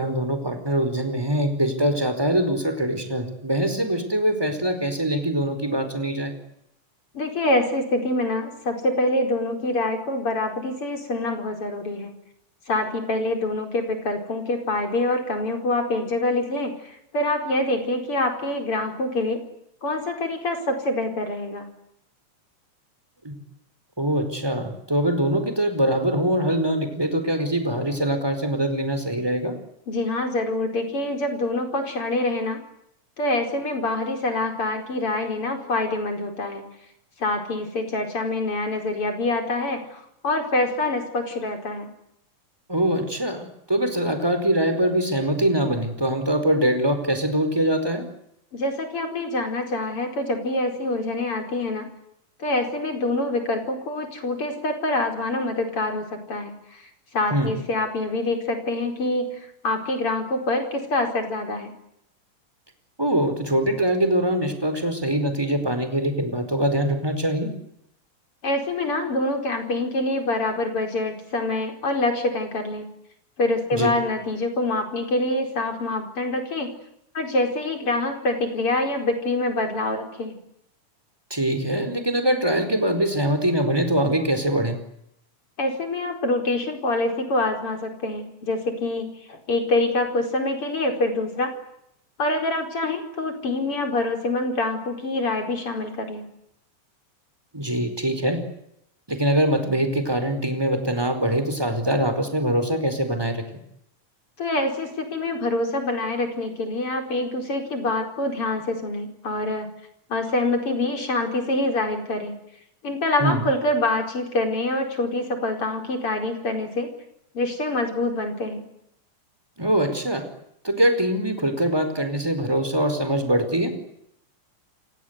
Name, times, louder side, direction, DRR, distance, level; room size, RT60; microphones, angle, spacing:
voice 1, 0.0-6.3 23.2-23.4 24.0-29.6 42.7-48.1 57.3-57.5 63.0-67.5 73.7-73.9 81.3-84.8 97.5-98.4 99.1-103.4 113.2-113.4 119.6-120.3 120.6-123.7, right 1 dB, 5° right, 8 dB, 4.5 m, -23 dB
voice 2, 7.1-12.1 12.7-19.5 19.8-21.7 29.9-32.6 33.2-36.6 37.2-41.9 48.5-51.9 52.4-56.5 57.1-61.7 68.4-72.9 73.4-76.8 77.1-80.3 85.6-91.5 92.2-96.3 104.4-109.7 110.1-112.3 112.8-116.9 117.3-118.6, left 2 dB, 45° left, 4 dB, 5.5 m, -25 dB
29.0 x 25.0 x 8.2 m, 0.78 s
omnidirectional pair, 3.6 m